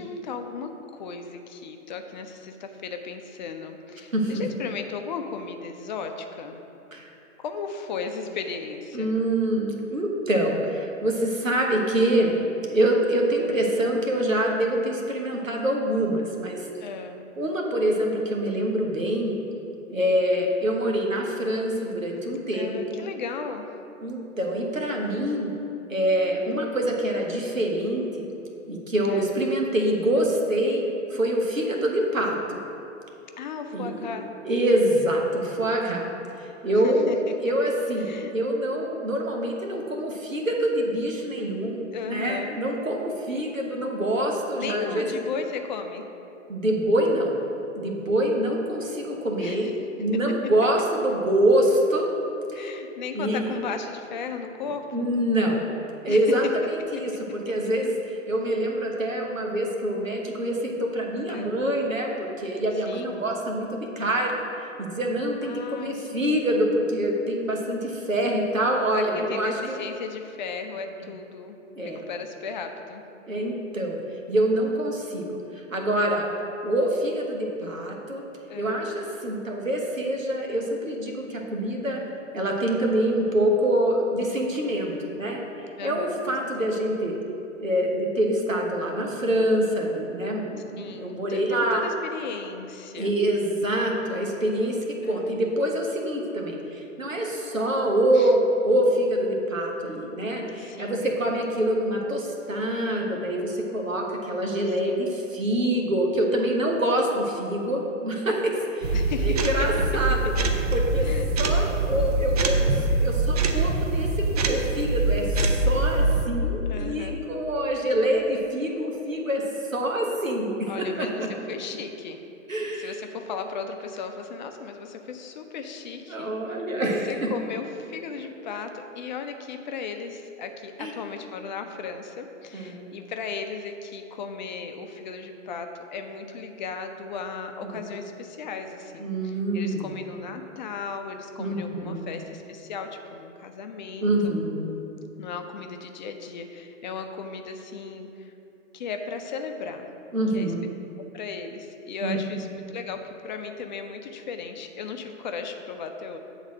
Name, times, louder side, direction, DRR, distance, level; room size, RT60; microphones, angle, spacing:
voice 1, 0.0-6.6 7.4-9.1 13.4-13.6 16.8-17.2 22.5-23.7 29.1-29.4 33.4-34.3 36.7-37.2 38.0-38.3 41.9-42.5 44.6-46.0 49.4-49.7 52.5-55.1 56.1-56.5 61.3-61.6 62.8-63.2 65.4-66.3 68.9-73.0 78.5-78.8 85.8-86.7 90.8-93.1 95.0-95.4 98.1-98.3 100.6-101.0 104.7-105.0 108.9-109.4 111.0-111.3 116.7-117.2 120.7-122.2 122.7-126.6 126.8-144.3 145.2-148.3 148.7-149.9 150.3-150.5 151.1-156.2, left 5 dB, 35° left, 6 dB, 0.6 m, -36 dB
voice 2, 4.1-4.4 6.9-7.1 8.9-12.3 12.7-16.6 17.4-19.3 19.9-23.1 24.0-25.5 25.9-28.3 28.7-32.6 33.7-36.0 36.4-37.2 37.4-45.1 46.5-47.3 47.8-52.1 52.5-52.7 53.1-53.5 54.9-55.6 56.0-64.4 64.8-69.8 71.8-72.0 73.3-74.0 74.3-75.3 75.6-76.3 76.6-78.2 78.6-82.0 82.3-87.1 87.5-91.8 93.0-94.8 95.0-108.4 108.7-109.0 109.2-110.2 110.7-111.1 111.4-119.4 119.7-120.7 121.0-121.1 122.5-122.9 126.1-127.1 130.8-130.9 132.5-132.8 137.6-137.8 139.0-139.9 141.4-142.0 144.0-144.7 150.1-150.7 152.0-152.4, right 1 dB, 85° right, 0 dB, 1.3 m, -25 dB
sound 1, 108.8-116.3, right 2 dB, 30° right, 0.5 m, -24 dB
8.3 x 4.0 x 6.1 m, 2.8 s
figure-of-eight pair, 115°, 39 cm